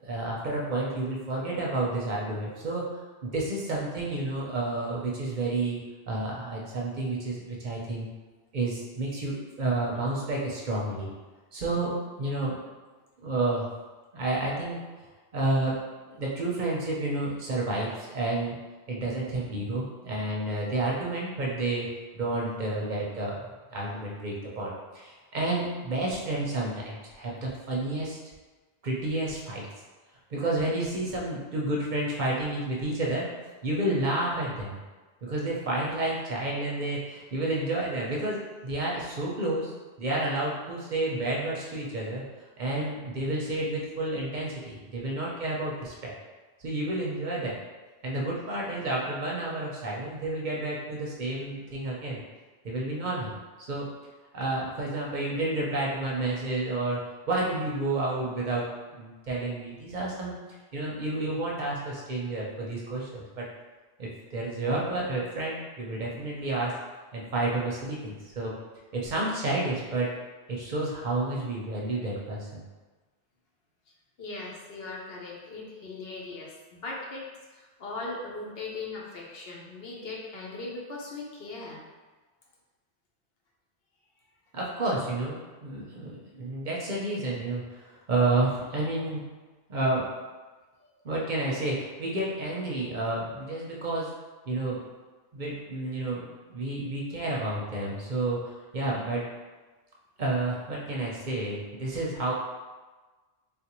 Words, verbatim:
uh, after a point you will forget about this argument. So this is something, you know, uh, which is very uh, it's something which is which I think is makes you uh, bounce back strongly. So you know, uh, I, I think uh, the true friendship, you know, survives and it doesn't have ego, and uh, they argument but they don't uh, let the argument break the bond. And best friends sometimes have the funniest, prettiest fights, because when you see some two good friends fighting with each other, you will laugh at them because they fight like child, and they you will enjoy them because they are so close. They are allowed to say bad words to each other, and they will say it with full intensity. They will not care about respect. So you will enjoy that. And the good part is after one hour of silence, they will get back to the same thing again. They will be normal. So uh, for example, you didn't reply to my message, or why did you go out without telling me? These are some, you know, you, you won't ask a stranger for these questions, but if there is your per- uh, friend, you will definitely ask and fight over silly things. So it sounds childish, but it shows how much we value that person. Yes, you are correct. It's hilarious, but it's all rooted in affection. We get angry because we care. Of course, you know, mm, that's the reason, you know. Uh, I mean, uh, what can I say? We get angry uh, just because, you know, we, mm, you know, we, we care about them. So, yeah, but uh, what can I say? This is how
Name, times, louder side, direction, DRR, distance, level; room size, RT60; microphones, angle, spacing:
voice 1, 0.0-5.8 6.1-8.1 8.5-11.1 11.5-12.6 13.2-13.7 14.1-14.8 15.3-15.8 16.1-18.6 18.9-21.9 22.1-28.2 28.8-29.7 30.3-33.3 33.6-34.8 35.2-42.2 42.6-46.1 46.6-47.6 48.0-52.2 52.6-53.3 53.7-53.9 54.3-57.0 57.3-60.3 60.7-63.5 64.0-66.7 67.1-68.5 68.9-70.1 70.5-72.6 84.5-89.3 89.7-90.1 91.0-94.1 94.5-94.8 95.3-96.2 96.5-99.2 100.2-102.3, right 2 dB, 55° right, -4 dB, 0.7 m, -30 dB
voice 2, 74.2-77.2 77.5-81.8, left 3 dB, 70° left, -3 dB, 0.9 m, -39 dB
3.6 x 2.4 x 2.9 m, 1.3 s
omnidirectional pair, 1.0 m